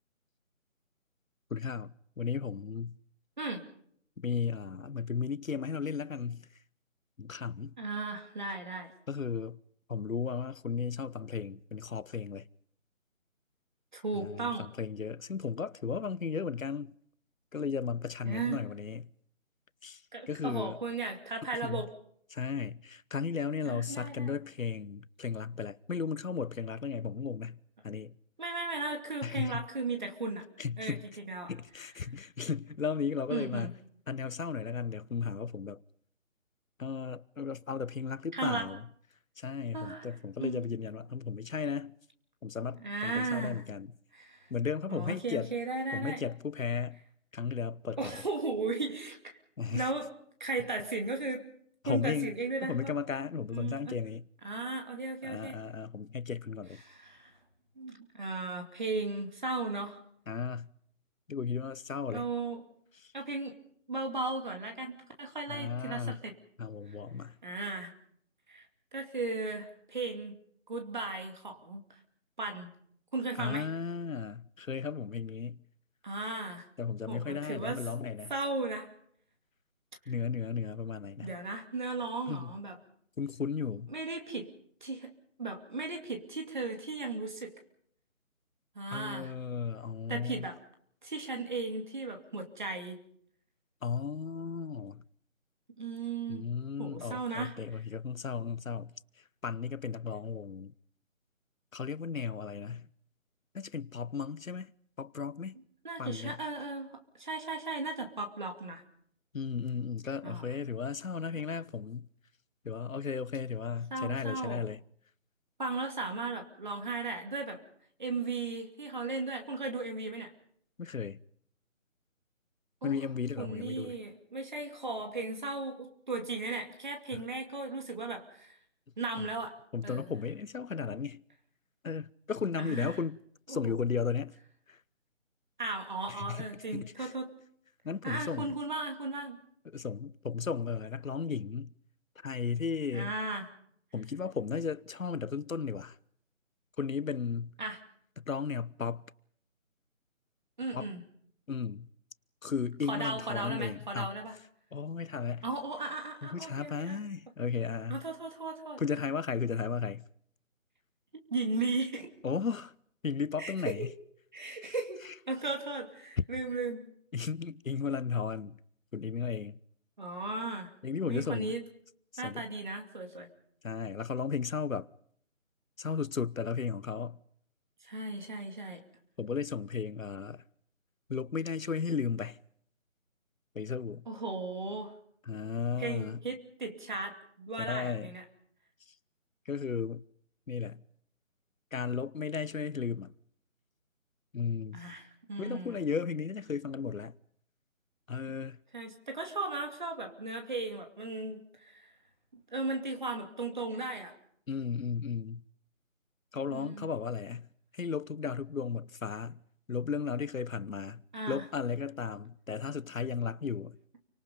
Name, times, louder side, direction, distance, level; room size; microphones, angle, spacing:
voice 1, 1.5-3.0 4.2-6.5 7.2-7.8 9.1-9.6 9.9-12.5 14.1-16.9 17.5-19.1 19.8-20.0 20.3-20.8 21.6-21.9 22.3-28.2 29.2-29.7 30.6-31.1 31.5-33.7 34.1-35.8 36.8-38.9 39.4-41.9 42.4-43.9 44.5-45.5 45.9-47.0 47.3-48.1 49.6-49.9 51.8-52.3 52.6-54.3 55.2-56.8 60.3-60.7 61.3-62.3 63.0-63.1 65.5-66.2 66.6-67.4 73.4-75.6 76.8-78.3 80.1-81.3 82.3-82.5 83.2-83.9 88.9-90.5 93.8-95.0 96.3-98.9 99.4-100.7 101.7-102.9 103.5-104.7 105.0-105.6 106.0-106.4 109.3-112.1 112.6-114.8 120.8-121.2 122.8-123.9 127.1-127.2 129.7-131.2 131.8-133.2 133.5-134.3 134.7-134.8 136.1-136.5 136.7-137.1 137.8-138.6 139.6-141.7 142.2-143.1 143.9-146.0 146.8-147.5 148.2-149.0 150.7-150.9 151.5-151.9 152.4-154.1 154.7-155.5 156.2-158.0 158.8-160.1 162.2-162.7 163.0-163.9 164.6-164.7 165.0-165.1 166.2-166.3 167.1-168.6 168.9-169.6 170.8-171.5 172.1-172.5 173.6-174.9 175.8-177.2 179.2-180.4 181.1-182.4 183.5-184.1 185.3-186.2 187.6-188.1 189.5-190.0 190.5-190.8 191.7-193.1 194.3-194.8 195.4-197.2 198.1-198.6 204.5-205.4 206.3-207.5 207.7-209.4 209.7-213.8, left 6 dB, 85° left, 1.0 m, -35 dB
voice 2, 7.8-8.9 13.9-14.7 18.2-18.6 20.1-21.9 23.6-24.3 28.4-30.4 30.8-31.0 31.3-31.5 33.3-33.7 38.3-38.7 39.7-40.6 42.8-43.6 44.1-44.5 44.9-46.2 48.0-49.4 49.7-50.1 50.4-51.5 51.9-52.9 53.5-54.0 54.4-55.6 56.8-57.3 57.8-60.0 62.1-62.6 63.1-63.6 63.9-66.4 66.9-67.0 67.4-67.9 68.5-68.7 68.9-70.4 70.7-72.0 72.4-72.7 73.1-73.7 76.0-76.7 77.1-77.8 78.3-78.9 81.2-82.8 83.9-84.5 84.8-85.1 85.4-87.5 88.7-89.3 90.1-90.6 91.0-93.0 95.8-96.5 96.8-97.6 105.6-108.8 110.2-110.5 111.3-111.4 113.9-114.6 115.6-117.6 118.0-120.3 122.8-123.0 123.4-128.6 129.0-129.6 129.8-130.1 132.6-133.0 133.5-133.8 135.6-137.3 138.0-139.4 142.9-143.5 147.6-147.8 150.6-151.0 152.9-154.4 155.4-157.0 157.9-158.8 161.1-162.1 163.4-163.9 164.3-166.9 170.0-170.7 171.1-171.7 172.2-173.3 177.8-178.8 184.1-184.9 185.8-188.2 194.7-195.8 198.7-201.9 202.5-204.2 206.5-206.9 211.1-211.4, right 3 dB, 35° right, 2.6 m, -36 dB
29.5 x 25.0 x 5.3 m
figure-of-eight pair, 175°, 39 cm